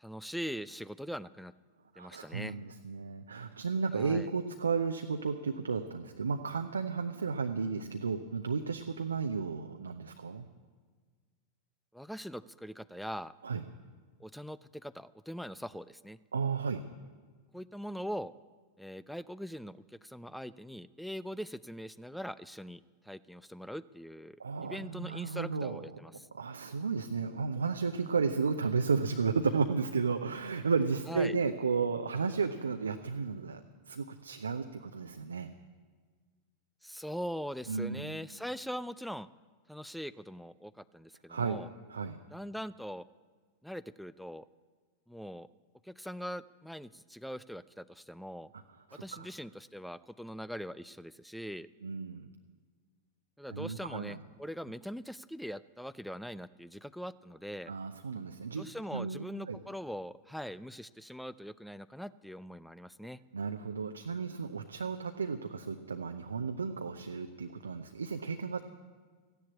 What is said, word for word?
楽しい仕事ではなくなってましたそうなんでね。すね。ちなみになんか英はい。語を使える仕事っていうことだったんですけど、まあ、簡単に話せる範囲でいいですけど、どういった仕事内容なんですか？和菓子の作り方や、はい。お茶の立て方、お手前の作法ですね。ああ、はい。こういったものを、えー外国人のお客様相手に英語で説明しながら一緒に体験をしてもらうっていうイベントああ、のインストなるほラクターをやってまど。す。あ、すごいですね。あ、お話を聞く限りすごく楽しそうな仕事だと思うんですけど、やっぱり実はい。際ね、こう話を聞くのとやってみるのがすごく違うってことですよね。そうでうすね。ん。最初はもちろん楽しいことも多かったんですけどはい、も、はい。だんだんと慣れてくると、もうお客さんが毎日違う人が来たとしても、あ、そっ私自か。身としては事の流れは一緒ですし、うん。ただどうしてもね、これがめちゃめちゃ好きでやったわけではないなっていう自覚はあったので、ああ、そうなんですね。どうして実も自分のはい。心を、はい、無視してしまうと良くないのかなっていう思いもありますね。なるほど。ちなみにそのお茶を立てるとかそういった、まあ、日本の文化を教えるっていうことなんですけど、以前経験が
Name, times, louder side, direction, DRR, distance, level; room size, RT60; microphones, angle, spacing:
voice 1, 0.0-1.5 2.0-2.6 3.9-4.3 11.9-13.3 14.2-16.2 17.5-18.3 18.8-26.3 31.1-31.3 36.8-39.3 39.7-41.7 42.3-43.1 43.6-44.5 45.1-45.5 45.8-48.5 48.9-51.7 53.4-57.7 58.6-63.2, equal, ahead, 18 dB, 0.4 m, -42 dB
voice 2, 1.9-10.5 13.4-13.6 16.3-16.8 24.4-25.8 26.3-35.5 37.7-38.1 41.3-41.6 41.9-42.2 48.5-48.6 48.9-49.3 51.8-52.3 53.5-54.2 57.7-58.6 58.9-59.6 63.3-68.7, right 5 dB, 75° right, 6 dB, 0.7 m, -33 dB
15.0 x 10.0 x 8.4 m, 1.5 s
figure-of-eight pair, 90°, 0 cm